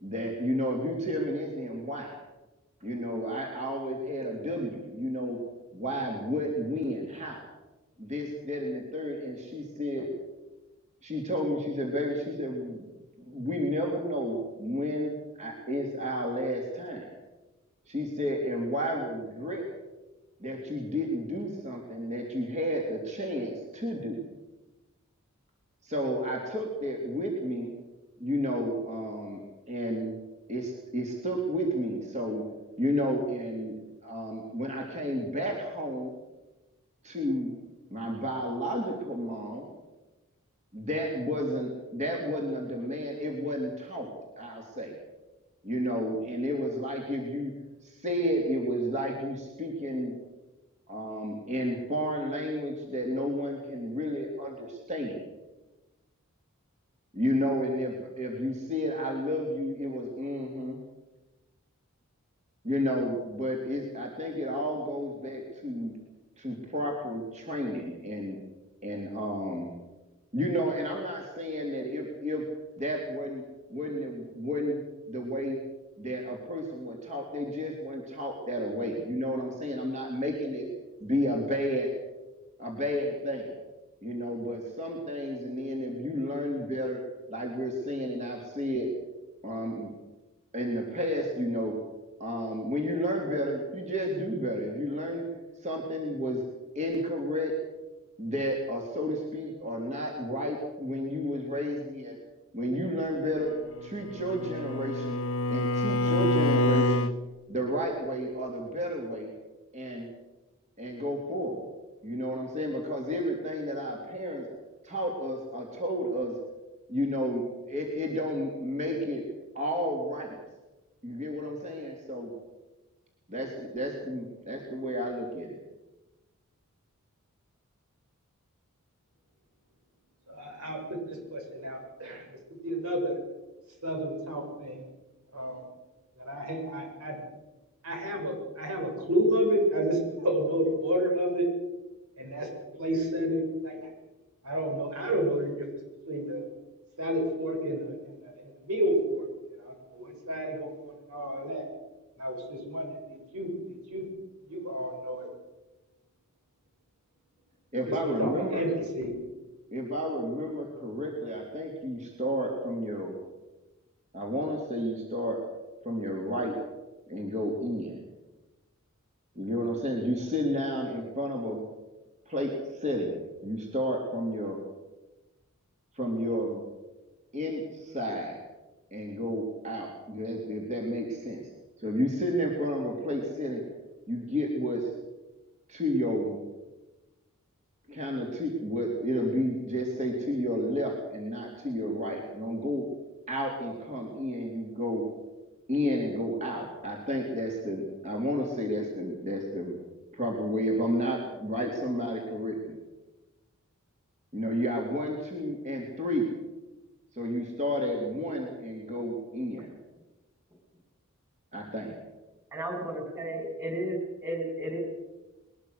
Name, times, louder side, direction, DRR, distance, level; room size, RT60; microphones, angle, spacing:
voice 1, 0.0-2.2 2.8-5.4 5.7-7.5 8.0-10.1 11.0-12.8 13.2-17.1 17.9-19.6 20.4-24.2 25.8-27.7 28.2-29.4 29.7-30.1 30.5-32.4 32.8-33.8 34.0-36.1 37.0-37.5 37.9-39.7 40.7-44.9 45.6-47.5 47.8-50.1 50.9-55.2 57.1-60.8 62.6-65.9 66.4-68.4 68.8-69.7 70.3-72.4 72.8-73.4 73.7-75.6 76.0-80.7 81.0-81.9 82.6-83.5 84.0-87.0 87.3-88.9 89.4-89.9 90.5-91.7 92.2-95.3 95.6-96.4 96.8-97.5 98.2-102.2 102.5-103.5 103.8-105.2 105.5-107.1 107.5-109.3 109.7-110.1 110.8-111.6 112.0-114.5 114.8-116.3 116.9-119.2 119.6-120.4 121.0-122.3 123.3-125.6 157.7-158.6 159.7-163.1 164.1-165.4 165.8-166.5 167.1-168.0 169.4-171.6 172.3-174.6 175.9-176.6 177.3-178.4 178.9-181.4 181.8-183.6 184.1-184.9 185.7-186.4 187.9-192.8 193.3-195.0 195.7-199.8 200.1-202.8 204.3-206.2 207.1-209.7 211.5-211.9, equal, 30° right, 0 dB, 3.5 m, -31 dB
Bowed string instrument, 103.8-107.2, left 2 dB, 65° left, 1.1 m, -27 dB
voice 2, 130.3-132.2 132.6-133.2 133.8-134.8 135.3-135.6 136.2-137.2 137.8-141.5 142.2-142.5 142.8-143.9 144.4-145.6 146.1-146.5 147.0-149.3 149.6-151.7 152.2-154.0 154.5-155.3 157.9-159.1, equal, 85° right, 2 dB, 7.5 m, -30 dB
voice 3, 212.5-214.8, right 1 dB, 15° right, 2 dB, 6.2 m, -33 dB
22.0 x 21.0 x 6.7 m, 1.1 s
head